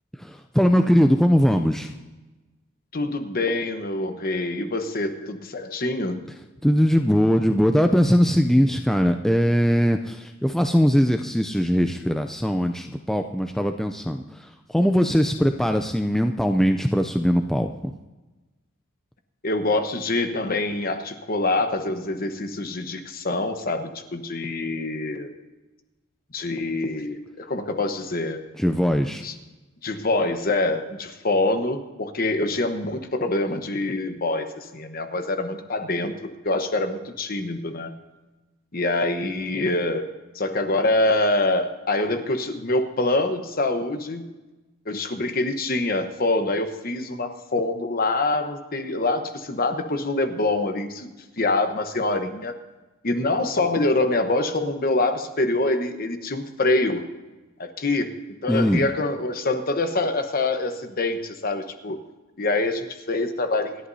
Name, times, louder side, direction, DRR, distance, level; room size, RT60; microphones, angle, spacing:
voice 1, 0.2-1.9 6.6-17.9 28.6-29.2 58.5-58.9, equal, ahead, 5 dB, 0.4 m, -21 dB
voice 2, 2.9-6.2 19.4-25.3 26.3-28.4 29.2-29.3 29.8-37.9 38.7-40.1 40.3-44.2 44.9-52.5 53.0-57.0 57.6-58.1 58.4-62.0 62.4-63.8, left 2 dB, 45° left, 7 dB, 1.1 m, -25 dB
27.0 x 11.5 x 2.7 m, 1.1 s
head